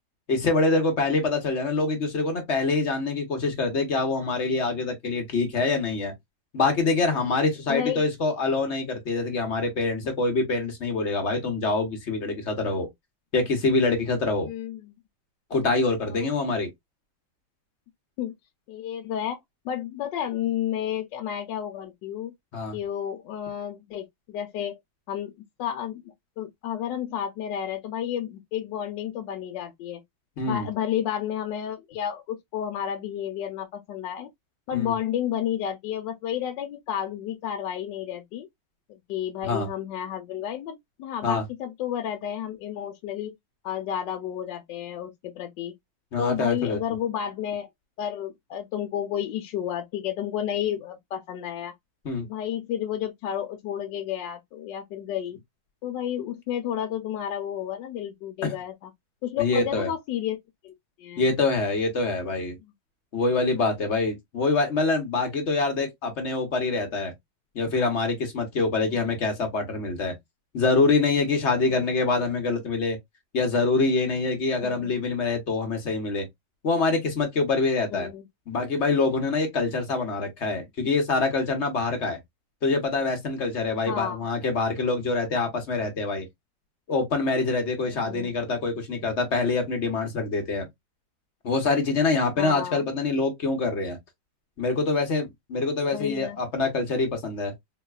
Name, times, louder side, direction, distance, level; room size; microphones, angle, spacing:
voice 1, 0.3-6.1 6.5-12.9 13.3-14.5 15.5-16.7 22.5-22.8 30.4-30.7 34.7-35.0 39.4-39.7 41.2-41.4 46.1-46.8 52.0-52.2 58.4-58.5 59.4-59.9 61.2-62.6 63.1-67.1 67.5-70.2 70.5-73.0 73.3-76.2 76.6-78.1 78.5-82.2 82.6-86.3 86.9-90.7 91.4-94.0 94.6-97.5, left 3 dB, 45° left, 1.0 m, -25 dB
voice 2, 7.7-8.1 14.4-14.9 16.1-16.2 18.2-18.3 18.7-19.4 19.6-22.3 22.7-24.8 25.1-25.3 25.6-30.0 30.4-34.3 34.7-38.5 38.9-43.3 43.6-45.7 46.2-47.7 48.0-51.7 52.2-55.4 55.8-58.9 59.2-60.4 60.6-61.3 68.8-69.0 71.7-71.8 74.6-74.9 77.9-78.2 83.9-84.3 87.8-88.4 92.4-92.8 95.9-96.4, left 10 dB, 80° left, 1.2 m, -31 dB
3.9 x 2.8 x 2.3 m
omnidirectional pair, 2.0 m